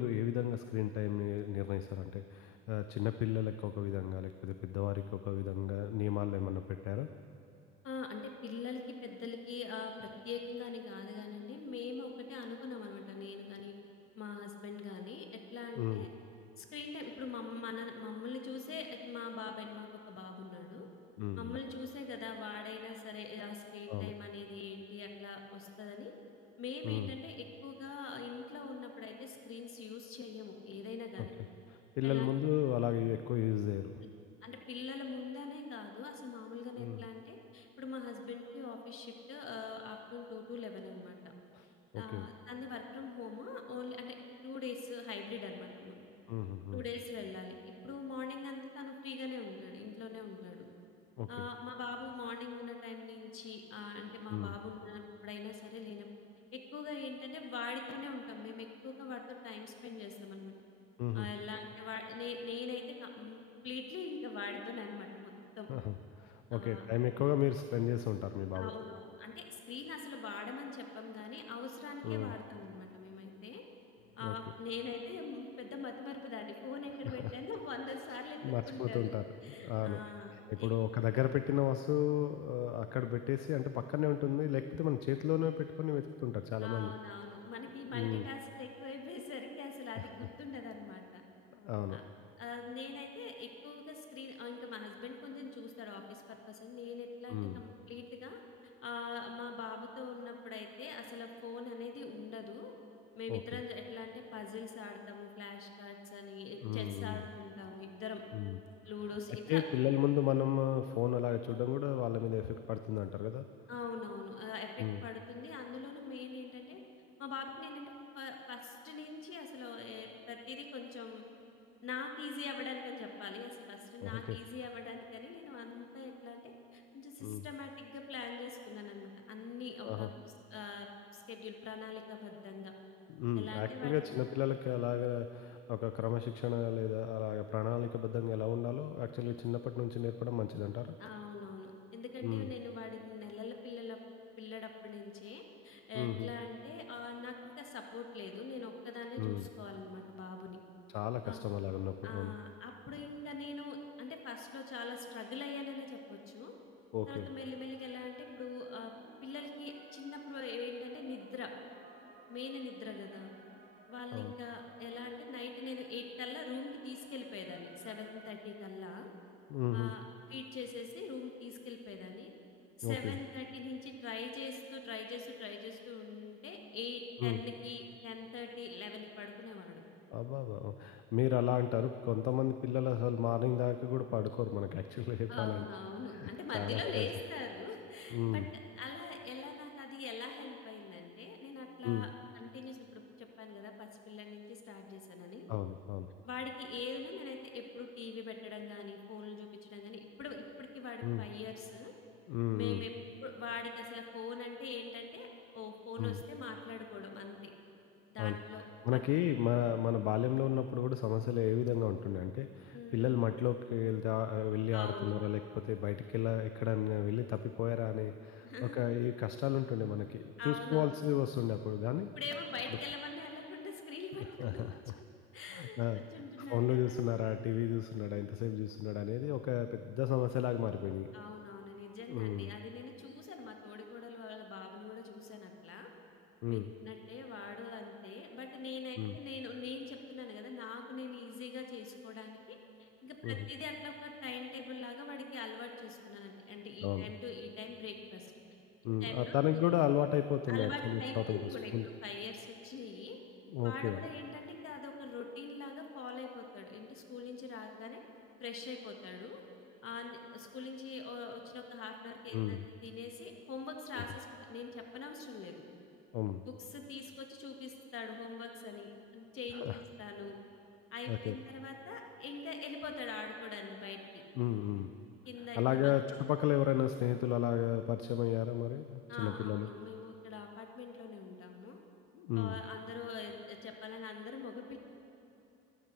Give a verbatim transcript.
ఏ విధంగా స్క్రీన్ టైమ్‌ని నిర్ణయిస్తారంటే ఆహ్, చిన్న పిల్లలకి ఒక విధంగా లేకపోతే పెద్దవారికి ఒక విధంగా నియమాలేమన్నా పెట్టారా? ఆ! అంటే పిల్లలకి, పెద్దలకి ఆహ్, ప్రత్యేకంగా అని కాదు గానండి. మేము ఒకటే అనుకున్నామనమాట. నేను గాని, మా హస్బెండ్ గాని. ఎట్లా అంటే హ్మ్. స్క్రీన్ టైమ్ ఇప్పుడు మమ్ మన మమ్మల్ని చూసే మా బాబాయ్ మాకొక బాబున్నాడు. హ్మ్. హ్మ్. మమ్మల్ని చూసే కదా! వాడైనా సరే ఆ స్క్రీన్ అవును. టైమ్ అనేది ఏంటి అట్లా వస్తదని. హ్మ్. మేమేంటంటే ఎక్కువగా ఇంట్లో ఉన్నప్పుడైతే స్క్రీన్స్ యూజ్ చెయ్యము. ఏదైనా గాని. ఓకే. పిల్లల ఎలా ముందు అలాగే ఎక్కువ యూజ్ జేయరు. అంటే పిల్లల ముందనే కాదు. అసలు మామూలుగానే హ్మ్. ఎట్లా అంటే, ఇప్పుడు మా హస్బెండ్‌కి ఆఫీస్ షిఫ్ట్ ఆహ్, ఆఫ్టర్‌నూన్ రెండు పదకొండు అనమాట. ఓకే. ఆహ్, తనది వర్క్ ఫ్రమ్ హోమ్. ఓన్లీ అంటే రెండు డేస్ హైబ్రిడ్ అనమాట. హుహుహు. రెండు డేస్ వెళ్ళాలి. ఇప్పుడు మార్నింగ్ అంతా తను ఫ్రీగానే ఉంటాడు. ఇంట్లోనే ఉంటాడు. ఓకే. ఆహ్, మా బాబు మార్నింగ్ ఉన్న టైం నుంచి ఆహ్, అంటే మా హ్మ్. బాబు ఉన్నప్పుడైనా సరే లేనప్పుడు ఎక్కువగా ఏంటంటే వాడితోనే ఉంటాం. మేము ఎక్కువగా వాడితో టైమ్ స్పెండ్ చేస్తామనమాట. హుహు. ఆహ్, ఎలా అంటే వా నే నేనైతే కంప్లీట్‌లీ ఇంక వాడితోనే అనమాట మొత్తం. ఆహా! ఆ! ఓకే. టైం ఎక్కువగా మీరు స్పెండ్ చేసి ఉంటారు మీ బాబుతో. అవునవును. అంటే స్క్రీన్ అసలు వాడమని చెప్పం గానీ, అవసరానికే హ్మ్. వాడతామనమాట మేమైతే. ఆహ్, ఓకే. నేనైతే హ్మ్, పెద్ద మతిమరుపు దాన్ని. ఫోన్ ఎక్కడ పెట్టానో వంద సార్లు మర్చిపోతూ ఎతుక్కుంటాను. ఉంటారు. ఆ! అవును. ఇప్పుడు ఇం ఒక దగ్గర పెట్టిన వస్తువు ఆహ్, అక్కడ పెట్టేసి అంటే పక్కనే ఉంటుంది. లేకపోతే మన చేతిలోనే పెట్టుకొని వెతుకుతుంటారు చాలామంది. అవునవును. మనకి మల్టీ హ్మ్. టాస్క్‌లు ఎక్కువైపోయేసరికి అసలది గుర్తుండదనమాట. అవును. ఆహ్, ఆహ్, నేనైతే ఎక్కువగా స్క్రీన్ ఆహ్, ఇంకా మా హస్బెండ్ కొంచెం చూస్తాడు ఆఫీస్ పర్పస్ అని. నేనెట్లా అంటే హ్మ్. కంప్లీట్‌గా ఆహ్, మా బాబుతో ఉన్నప్పుడైతే అసలు ఫోన్ అనేది ఉండదు. ఓకే. మేమిద్దరం ఎట్లా అంటే పజిల్స్ ఆడతాము, ఫ్లాష్ కార్డ్స్ అని, హ్మ్. చెస్ హ్మ్. ఆడుకుంటాము ఇద్దరం. హ్మ్. లూడోస్ అయితే ఇట్లా పిల్లల ముందు మనం ఫోన్ అలాగా చూడడం గూడా వాళ్ళ మీద ఎఫెక్ట్ పడుతుందంటారు గదా! అవునవును. ఆహ్, ఎఫెక్ట్ హ్మ్. పడుతుంది. అందులోనూ మెయిన్ ఏంటంటే, మా బాబుకి నేనంటే ఫ ఫస్ట్ నుంచి అసలు ఎ ప్రతీదీ కొంచెం నాకు ఈజీ అవ్వడానికని చెప్పాలి. అసలు ఫస్ట్ నాకు ఓకే. ఈజీ అవ్వడానికని నేను అంతా ఎట్లా అంటే, కొంచెం హ్మ్. సిస్టమాటిక్‌గా ప్లాన్ చేసుకున్నాననమాట. అన్నీ ఒక ఆహా! స్ ఆహ్, స్కెడ్యూల్ ప్రణాళికాబద్ధంగా. హ్మ్. ఎలా అంటే యాక్చువల్‌గా వాడికి చిన్న పిల్లలకి అలాగా ఒక క్రమశిక్షణ లేదా అలాగ ప్రణాళికబద్ధంగా ఎలా ఉండాలో యాక్చువల్‌గా చిన్నప్పటి నుంచి నేర్పడం మంచిదంటారా? అవునవును. ఎందుకంటే హ్మ్. నేను వాడి నెలల పిల్లల పిల్లడప్పటి నుంచే హుహు. ఎట్లా అంటే ఆహ్, నాకింకా సపోర్ట్ లేదు. నేను ఒక్కదాన్నే హ్మ్. చూసుకోవాలనమాట బాబుని. చాలా ఆ! కష్టం అలాగున్నప్పుడు. ఆ! అవును. అప్పుడు ఇంకా నేను అంటే ఫస్ట్‌లో చాలా స్ట్రగుల్ అయ్యాననే చెప్పొచ్చు. ఓకే. తర్వాత మెల్లి మెల్లిగా ఎలా అంటే ఇప్పుడు ఆహ్, పిల్లలకి చిన్నప్పుడు ఏంటంటే నిద్ర. మెయిన్ నిద్ర గదా! అవును. వాళ్ళింకా ఎలా అంటే నైట్ నేను ఎనిమిది కల్లా రూమ్‌కి తీసుకెళ్ళిపోయేదాన్ని. ఏడున్నర కల్లా హుహు. ఆహ్, ఫీడ్ చేసేసి రూమ్‌కి తీసుకెళ్ళిపోయేదాన్ని. ఓకే. ఏడున్నర నుంచి ట్రై చేస్తూ, ట్రై చేస్తూ, ట్రై చేస్తూ ఉంటే ఎనిమిది, హ్మ్. 10కి, పదిన్నర, 11కి పడుకునేవాడు. అబ్బబ్బా! మీరలా అంటారు. కొంతమంది పిల్లలసలు మార్నింగ్ దాకా గూడా పడుకోరు మనకి యాక్చువల్‌గా చెప్పాలంటే. అవునవును. అంటే చాలా మధ్యలో కష్టం. లేస్తారు. హ్మ్. బట్ అలా ఎలా నాకది ఎలా హెల్ప్ అయిందంటే, నేనట్లా హ్మ్. కంటిన్యూస్‌గా ఇప్పుడు చెప్పాను గదా! పసిపిల్లాడి నుంచి స్టార్ట్ చేశానని. అవును. అవును. వాడికి ఏదైనా నేనైతే ఎప్పుడు టీవీ పెట్టడం గానీ, ఫోన్‌లు చూపించడం గానీ, ఇప్పుడు ఇప్పటికి వాడికి హ్మ్. ఐదు ఇయర్స్. హ్మ్. హ్మ్. మేమెప్పుడు వాడికసల ఫోనంటే ఏంటంటే, ఓహ్! హ్మ్. ఫోనొస్తే మాట్లాడుకోవడం అంతే. అవును. దాంట్లో అప్ మనకి మన మన బాల్యంలో ఉన్నప్పుడు గూడా సమస్యలు ఏ విధంగా ఉంటుండే అంటే, పిల్లలు హ్మ్. మట్టిలోకి వెళ్తే ఆహ్, వెళ్లి అవును. ఆడుతున్నారా? లేకపోతే బయటికెలా ఎక్కడన్నా వెళ్లి తప్పిపోయారా? అనే ఒక ఈ కష్టాలుంటుండే మనకి. అవునవును. చూసుకోవాల్సి వస్తుండే అప్పుడు గానీ, ఇప్పుడేమో ఇప్పుడు బయటికెళ్ళమన్నా ఎళ్ళకుండా స్క్రీన్‌లు పట్టుకొని కూర్చో ఆ! కూర్చుంటున్నారు ఫోన్‌లో గదా! జూస్తున్నారా? టీవీ జూస్తున్నాడా? ఎంతసేపు జూస్తున్నాడా? అనేది ఒక పెద్ద సమస్యలాగా మారిపోయింది. అవునవును. నిజంగా అండి. హ్మ్. అది నేను చూసాను. మా తోడికోడలు వాళ్ళ బాబుని గూడా చూసానట్లా. హ్మ్. మీరన్నట్టే వాడు అంతే. బట్ హ్మ్. నేనైతే నేను నేను చెప్తున్నాను గదా! నాకు నేను ఈజీగా చేసుకోవడానికి ఇంక హుహు. ప్రతీదీ అట్లా ఒక టైమ్ టేబుల్ లాగా వాడికి అలవాటు చేసుకున్నానండి. అంటే ఈ అవును. టైమ్ టు ఈ టైమ్ బ్రేక్‌ఫాస్ట్. ఈ హ్మ్. ఆ! టైంలో తనకి ఫోను. గూడా అలవాటయిపోతుంది యాక్చువల్‌గా తర్వాత అలవాటయిపోయింది గూడా. స్కూల్. ఇప్పుడు ఐదు ఇయర్స్ వచ్చినియి. వాడు ఓకే. గూడా ఏంటంటే, ఇంకా అదొక రొటీన్‌లాగా ఫాలో అయిపోతాడు. ఏంటి స్కూలు నుంచి రాగానే ఫ్రెష్ అయిపోతాడు. ఆహ్, న్ స్కూలు నుంచి ఒ వచ్చిన ఒక హాఫ్ అన్ అవర్‌కి హ్మ్. ఏంటంటే తినేసి హోమ్ వర్క్స్ హుహు. రాసేసుకుంటాడు. నేను చెప్పనవసరం లేదు. హ్మ్. బుక్స్ తీసుకొచ్చి చూపిస్తాడు హోమ్ వర్క్స్ అని. చేయించేస్తాను. ఓకే. అయిపోయిన తర్వాత ఇంకా ఎళ్ళిపోతాడు ఆడుకోవడానికి బయటికి. హ్మ్. హ్మ్. కింద ఇప్పుడు అలాగా మాకు చుట్టుపక్కల ఎవరైనా స్నేహితులు అలాగా పరిచయమయ్యారా మరి? ఆ! చిన్న పిల్లలు? అవును. మేము ఇక్కడ అపార్ట్‌మెంట్‌లోనే ఉంటాము. హ్మ్. ఆహ్, అందరూ ఎ చెప్పాలని అందరూ మగ పిల్లలు.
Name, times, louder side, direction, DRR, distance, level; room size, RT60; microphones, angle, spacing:
voice 1, 0.0-7.1 15.8-16.0 21.2-21.6 23.9-24.1 26.8-27.1 31.7-33.9 36.8-37.0 41.5-42.3 46.3-46.8 51.2-51.3 54.3-54.5 61.0-61.3 65.7-68.7 72.0-72.3 74.2-74.4 77.1-77.3 78.4-80.0 80.5-86.9 87.9-88.2 90.0-90.1 91.5-92.0 97.3-97.6 103.3-103.4 106.6-107.2 108.3-108.6 109.5-113.5 114.8-115.0 124.0-124.4 127.2-127.4 129.8-130.1 133.1-141.0 142.2-142.5 145.9-146.3 149.2-149.5 150.9-152.3 156.9-157.3 164.1-164.3 169.5-169.9 172.8-173.1 177.2-177.4 180.1-185.6 186.1-186.3 186.5-187.1 188.1-188.5 191.8-192.1 195.5-196.1 201.0-201.2 202.3-202.8 206.0-206.2 208.2-208.4 208.8-222.1 224.4-224.9 225.4-226.0 226.4-231.1 232.1-232.5 236.4-236.7 239.0-239.2 243.2-243.4 246.8-247.1 248.8-251.9 253.5-254.0 262.3-262.6 266.1-266.4 269.5-269.8 271.1-271.4 274.4-274.9 275.4-279.7 282.1-282.6, left 14 dB, 70° left, 10 dB, 0.5 m, -34 dB
voice 2, 7.8-13.7 14.1-16.1 16.6-20.9 21.4-26.1 26.6-31.3 32.0-32.4 34.4-41.2 41.9-44.1 44.4-45.9 46.7-47.5 47.8-50.7 51.3-56.1 56.7-60.5 61.1-65.7 66.5-66.9 68.5-73.6 74.2-79.2 79.4-80.7 86.6-91.2 91.9-92.0 92.4-98.4 98.8-102.7 103.1-108.2 108.8-109.6 113.7-116.8 117.2-121.2 121.8-130.9 131.1-132.7 133.4-134.0 141.0-144.0 144.4-150.6 151.2-151.4 152.0-156.5 157.1-158.9 159.2-161.5 162.3-163.3 163.9-169.1 169.7-170.0 170.3-172.3 172.8-179.8 185.3-188.4 188.8-192.1 192.3-195.5 196.2-201.9 202.5-202.9 203.2-205.3 205.5-207.5 208.1-208.6 208.9-209.0 212.7-213.2 214.7-215.1 218.4-218.8 220.4-221.0 222.2-224.6 225.3-227.0 231.1-235.9 236.5-248.3 249.0-249.6 250.5-253.2 253.6-258.0 258.4-259.4 259.8-265.6 266.4-270.4 270.9-274.2 275.2-276.0 279.1-281.8 282.3-284.8, left 5 dB, 45° left, 4 dB, 1.7 m, -44 dB
sound 1, 157.0-168.3, right 3 dB, 30° right, 2.5 m, -59 dB
16.5 x 12.0 x 3.3 m, 2.8 s
hypercardioid pair, 70°, 29 cm